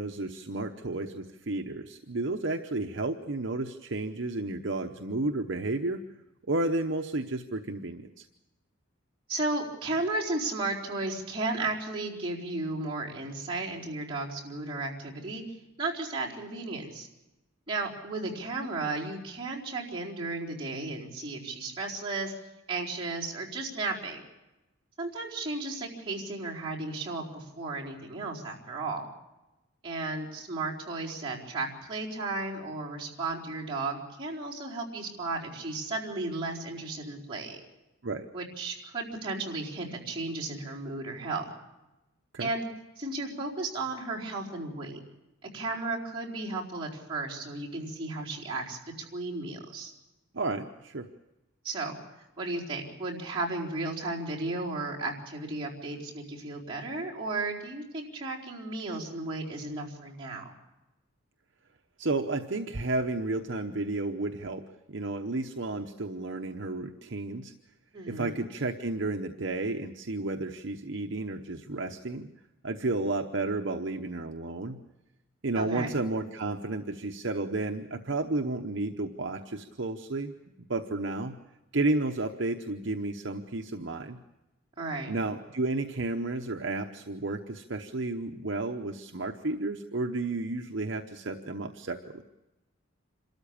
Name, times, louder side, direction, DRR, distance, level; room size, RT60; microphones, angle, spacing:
voice 1, 0.0-6.0 6.5-8.2 38.0-38.3 42.3-42.5 50.3-51.1 62.0-67.5 68.1-72.3 72.6-74.8 75.4-80.3 80.7-81.4 81.7-84.2 85.1-92.2, right 2 dB, 60° right, 4 dB, 0.9 m, -32 dB
voice 2, 9.3-15.4 15.8-17.1 17.7-22.3 22.7-24.2 25.0-29.1 29.8-37.6 38.3-41.5 42.4-42.7 43.0-45.0 45.4-49.9 51.6-52.0 52.4-60.5 67.9-68.4 75.5-75.9 84.8-85.1, right 2 dB, 25° right, -6 dB, 4.3 m, -34 dB
27.0 x 13.5 x 8.7 m, 0.98 s
head